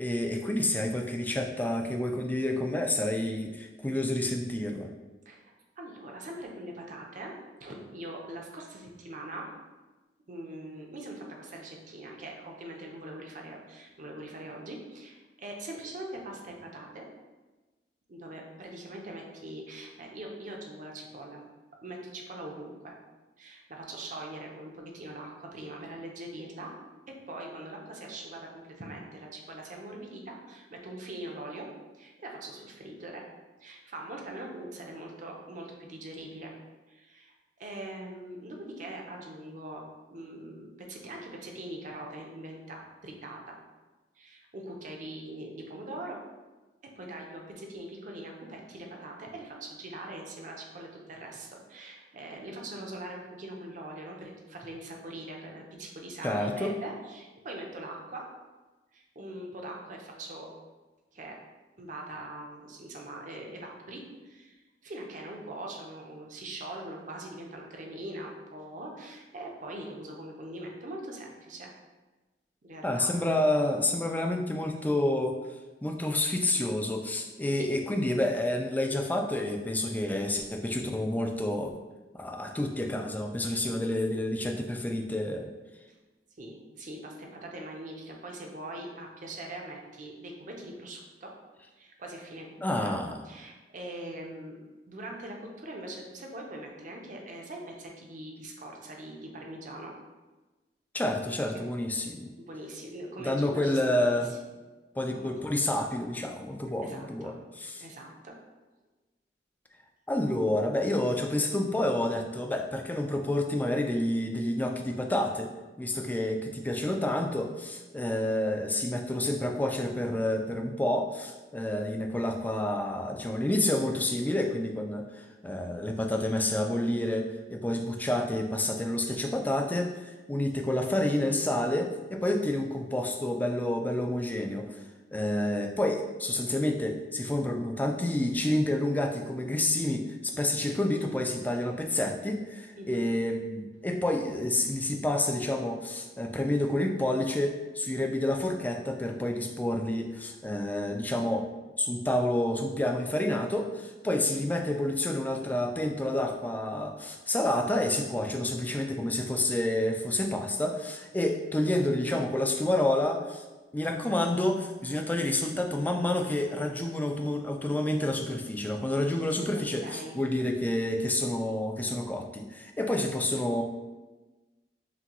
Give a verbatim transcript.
E, e quindi se hai qualche ricetta che vuoi condividere con me, sarei curioso di sentirla. Allora, sempre con le patate, io la scorsa settimana mm, mi sono fatta questa ricettina che ovviamente non volevo rifare, non volevo rifare oggi, è semplicemente pasta e patate, dove praticamente metti, eh, io, io aggiungo la cipolla, metto cipolla ovunque, la faccio sciogliere con un pochettino d'acqua prima per alleggerirla e poi quando l'acqua si è asciugata completamente, la cipolla si è ammorbidita, metto un filino d'olio e la faccio soffriggere. Fa molta meno puzza ed è molto, molto più digeribile. Ehm, dopodiché aggiungo mm, pezzetti- anche pezzettini di carota in verità tritata, un cucchiaio di, di pomodoro e poi taglio a pezzettini piccolini a cubetti le patate e le faccio girare insieme alla cipolla e tutto il resto. Eh, le faccio rosolare un pochino con l'olio, no? Per farle insaporire, per il pizzico di sale che Certo. mette. E poi metto l'acqua, un po' d'acqua e faccio che vada, insomma, eh, evapori fino a che non cuociono, si sciolgono, quasi diventano cremina un po', e poi lo uso come condimento. È molto semplice, in Ah, realtà. sembra, sembra veramente molto, molto sfizioso. E, e quindi, beh, eh, l'hai già fatto e penso che sia piaciuto molto a, a tutti a casa, no? Penso che sia una delle, delle ricette preferite. Sì, sì, pasta e patate è magnifica. Poi se vuoi, a piacere, metti dei cubetti di prosciutto, quasi a fine cottura. Ah, E, durante la cottura, invece, se vuoi, puoi mettere anche, eh, sai, pezzetti di, di scorza di, di parmigiano, certo, certo, buonissimi. buonissimi, come Danno aggiunta quel ci sono benissimi. eh, po' di, quel po' di sapido, diciamo, molto buono, molto Esatto, buono. esatto. Allora, beh, io ci ho pensato un po' e ho detto, beh, perché non proporti magari degli, degli gnocchi di patate, visto che, che ti piacciono tanto, eh, si mettono sempre a cuocere per, per un po', eh, in- con l'acqua, diciamo, all'inizio è molto simile, quindi con eh, le patate messe a bollire e poi sbucciate e passate nello schiacciapatate, unite con la farina e il sale, e poi ottieni un composto bello, bello omogeneo. Eh, poi sostanzialmente si formano tanti cilindri allungati come grissini, spessi circa un dito, poi si tagliano a pezzetti Mhm. e, e poi eh, si- li si passa, diciamo, eh, premendo con il pollice sui rebbi della forchetta per poi disporli, eh, diciamo, su un tavolo, su un piano infarinato. Poi si rimette a ebollizione un'altra pentola d'acqua salata e si cuociono semplicemente come se fosse, fosse pasta e togliendoli, diciamo, con la schiumarola mi raccomando, bisogna toglierli soltanto man mano che raggiungono automo- autonomamente la superficie, no? Quando raggiungono la Ok, superficie vuol dire che, che sono, che sono cotti. E poi si possono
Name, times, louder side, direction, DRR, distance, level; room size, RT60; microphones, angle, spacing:
voice 1, 0.0-4.9 56.2-56.7 72.8-75.4 75.8-81.7 82.2-85.5 92.6-93.1 100.9-102.3 103.2-104.3 105.0-107.8 110.1-115.5 115.8-134.8 135.1-151.4 151.8-163.4 163.7-173.6, left 1 dB, 10° left, 3 dB, 0.3 m, -29 dB
voice 2, 5.8-7.3 7.6-9.5 10.3-17.1 18.1-21.4 21.8-22.9 23.4-26.8 27.1-31.7 31.9-33.2 33.6-36.5 36.9-37.3 37.6-39.8 40.1-43.6 44.2-46.2 47.0-58.3 58.9-60.5 61.1-61.3 61.8-71.7 72.6-73.1 86.4-91.3 91.7-92.5 92.7-92.9 93.2-94.6 94.9-99.9 102.0-104.4 105.0-105.3 106.8-107.4 107.8-108.3 142.8-143.0 169.5-170.1, right 1 dB, 45° right, 1 dB, 0.6 m, -42 dB
5.9 x 2.2 x 3.0 m, 1.2 s
head